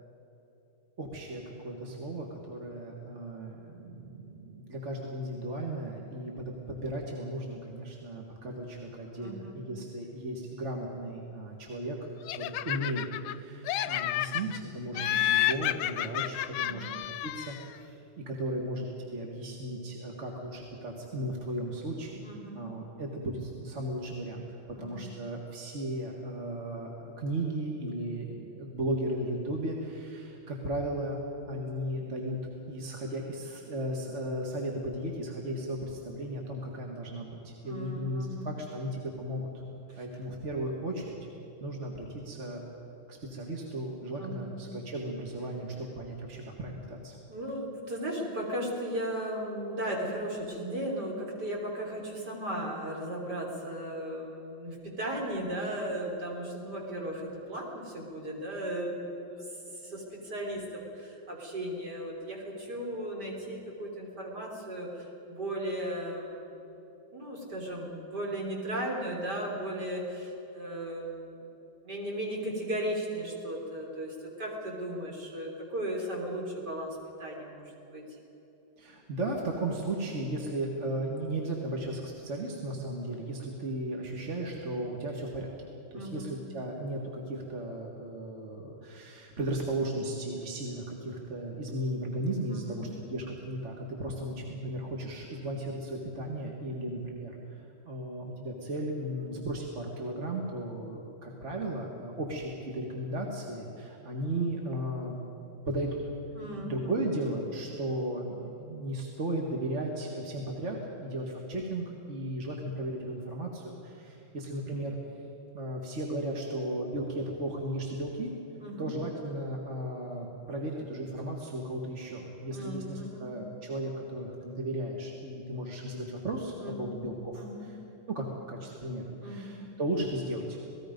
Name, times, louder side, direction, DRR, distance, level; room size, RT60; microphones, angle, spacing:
voice 1, 1.0-12.0 12.3-18.0 18.3-24.4 24.8-31.2 31.5-32.4 32.7-39.5 40.0-41.2 41.6-42.6 43.1-47.2 78.8-85.5 85.9-97.4 97.8-105.1 105.7-106.0 106.7-115.0 115.5-118.3 118.8-126.5 126.8-127.7 128.1-130.6, right 1 dB, 35° right, 0 dB, 2.0 m, -35 dB
voice 2, 9.2-9.7 14.9-15.3 16.6-17.0 22.2-22.7 24.7-25.1 37.6-38.7 39.9-40.1 44.2-44.7 47.3-59.5 59.7-66.5 67.1-71.4 71.8-78.0 85.9-86.4 92.5-92.8 106.3-107.0 118.6-118.9 122.5-123.3 126.6-127.0 127.3-127.6 129.2-129.6, right 1 dB, 50° right, -1 dB, 4.2 m, -36 dB
Laughter, 12.3-13.4 13.7-14.6 15.0-17.7, left 13 dB, 85° left, 1.4 m, -30 dB
27.5 x 18.5 x 5.3 m, 2.9 s
omnidirectional pair, 2.3 m